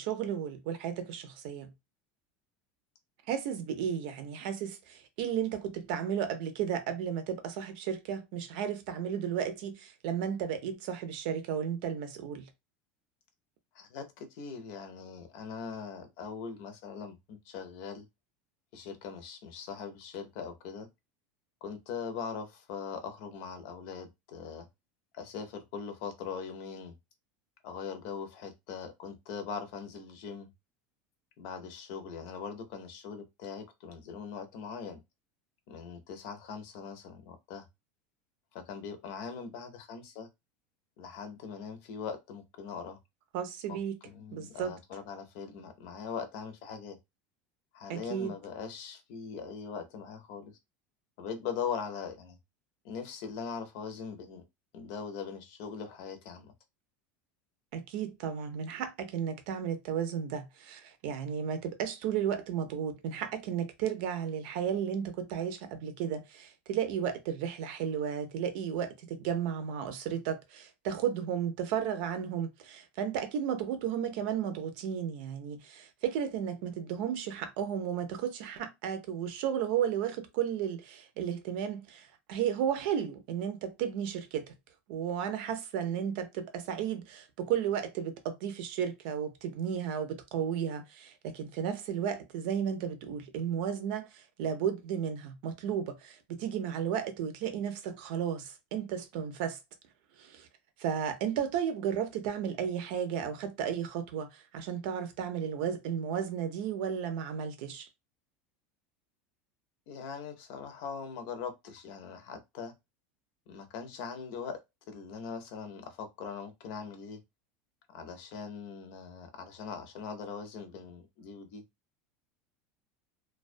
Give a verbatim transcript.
الشغل وال ولحياتك الشخصية، حاسس بإيه؟ يعني حاسس إيه اللي أنت كنت بتعمله قبل كده قبل ما تبقى صاحب شركة مش عارف تعمله دلوقتي لمّا أنت بقيت صاحب الشركة وأنت المسؤول؟ حاجات كتير يعني أنا الأول مثلًا لمّا كنت شغال في شركة مش مش صاحب الشركة أو كده، كنت باعرف أخرج مع الأولاد، آه، أسافر كل فترة يومين، أغيّر جو في حتة، كنت باعرف أنزل الgym بعد الشغل، يعني أنا برضه كان الشغل بتاعي كنت بانزله من وقت معيّن، من تسعة ل17:00 مثلًا وقتها، فكان بيبقى معايا من بعد خمسة لحد ما أنام في وقت ممكن أقرا، خاص بيك، ممكن بالضبط، أتفرّج على فيلم، معايا وقت أعمل فيه حاجات. حاليًا ما أكيد. بقاش في أي وقت معايا خالص، فبقيت بادوّر على يعني نِفْسي اللي أنا أعرف أوازن بين ده وده، بين الشغل وحياتي عامةً. أكيد طبعًا، من حقك إنك تعمل التوازن ده، يعني ما تبقاش طول الوقت مضغوط، من حقك إنك ترجع للحياة اللي أنت كنت عايشها قبل كده، تلاقي وقت الرحلة حلوة، تلاقي وقت تتجمّع مع أسرتك، تاخدهم، تفرّغ عنهم، فأنت أكيد مضغوط وهُم كمان مضغوطين، يعني فكرة إنك ما تدّيهمش حقّهم وما تاخدش حقّك والشغل هو اللي واخد كل ال الاهتمام، هي هو حلو إن أنت بتبني شركتك، وأنا حاسة إن أنت بتبقى سعيد بكل وقت بتقضّيه في الشركة وبتبنيها وبتقوّيها، لكن في نفس الوقت زي ما أنت بتقول الموازنة لابد منها، مطلوبة، بتيجي مع الوقت وتلاقي نفسك خلاص أنت استنفذت. فأنت طيب جرّبت تعمل أي حاجة أو خدت أي خطوة عشان تعرف تعمل الوز الموازنة دي والّا ما عملتش؟ يعني بصراحة ما جرّبتش، يعني أنا حتى ما كانش عندي وقت اللي أنا مثلًا أفكّر أنا ممكن أعمل إيه علشان علشان عشان أقدر أوازن بين دي ودي،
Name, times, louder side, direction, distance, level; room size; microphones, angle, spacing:
voice 1, 0.0-1.7 3.3-12.5 43.3-44.0 44.3-44.7 47.9-48.3 57.7-84.5 84.9-99.6 100.2-100.5 100.8-107.9, right 8 dB, 65° right, 0.6 m, -34 dB
voice 2, 13.7-18.1 18.7-20.9 21.6-24.7 25.1-26.9 27.6-30.5 31.4-35.0 35.7-37.7 38.5-40.3 41.0-43.0 43.7-43.8 44.0-47.0 47.7-50.5 51.2-52.4 52.8-54.4 54.7-56.5 109.9-112.7 113.5-114.6 114.9-117.2 117.9-121.6, left 6 dB, 60° left, 0.7 m, -41 dB
2.3 x 2.2 x 2.5 m
supercardioid pair, 145°, 6 cm